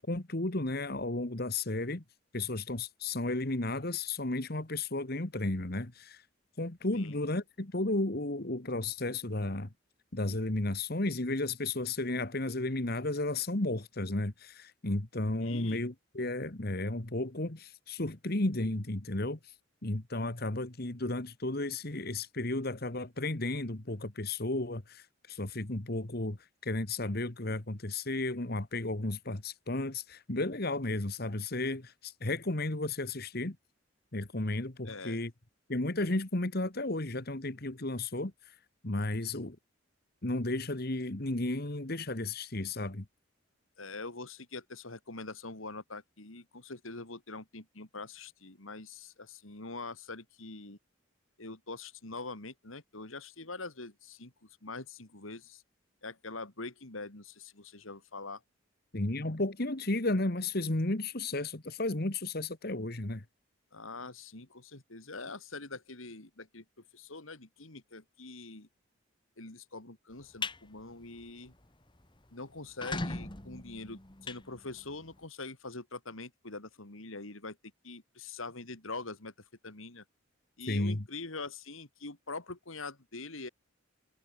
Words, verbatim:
Contudo, né, ao longo da série, pessoas tão, são eliminadas, somente uma pessoa ganha o prêmio, né? Contudo, Sim. durante todo o, o processo da, das eliminações, em vez das pessoas serem apenas eliminadas, elas são mortas, né? Então, Sim. meio que é, é um pouco surpreendente, entendeu? Então, acaba que durante todo esse, esse período acaba prendendo um pouco a pessoa, a pessoa fica um pouco querendo saber o que vai acontecer, um apego a alguns participantes. Bem legal mesmo, sabe? Você, recomendo você assistir. Recomendo É. porque tem muita gente comentando até hoje, já tem um tempinho que lançou, mas o- não deixa de ninguém deixar de assistir, sabe? É, eu vou seguir até sua recomendação, vou anotar aqui e com certeza eu vou tirar um tempinho para assistir. Mas, assim, uma série que eu tô assistindo novamente, né? Que eu já assisti várias vezes, cinco, mais de cinco vezes, é aquela Breaking Bad. Não sei se você já ouviu falar. Sim, é um pouquinho antiga, né? Mas fez muito sucesso, até faz muito sucesso até hoje, né? Ah, sim, com certeza. É a série daquele, daquele professor, né, de química que ele descobre um câncer no pulmão e não consegue, com dinheiro sendo professor, não consegue fazer o tratamento, cuidar da família, e ele vai ter que precisar vender drogas, metanfetamina. E o Sim, incrível, assim, que o próprio cunhado dele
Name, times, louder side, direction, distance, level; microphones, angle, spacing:
voice 1, 0.1-2.0 2.3-6.2 6.6-9.7 10.1-19.5 19.8-33.6 34.1-35.3 35.7-38.6 38.8-39.6 40.2-43.0 58.9-63.2 80.7-81.0, left 2 dB, 50° left, 1.7 m, -33 dB
voice 2, 15.4-15.8 34.8-35.2 43.8-50.8 51.4-55.6 56.0-58.4 63.7-68.7 69.4-71.5 72.3-77.6 77.8-79.3 79.6-80.0 80.6-83.5, left 3 dB, 80° left, 3.1 m, -44 dB
sound 1, 70.1-70.6 71.0-71.3 71.6-71.7 72.0-72.1 72.6-75.1, left 3 dB, 20° left, 1.8 m, -38 dB
head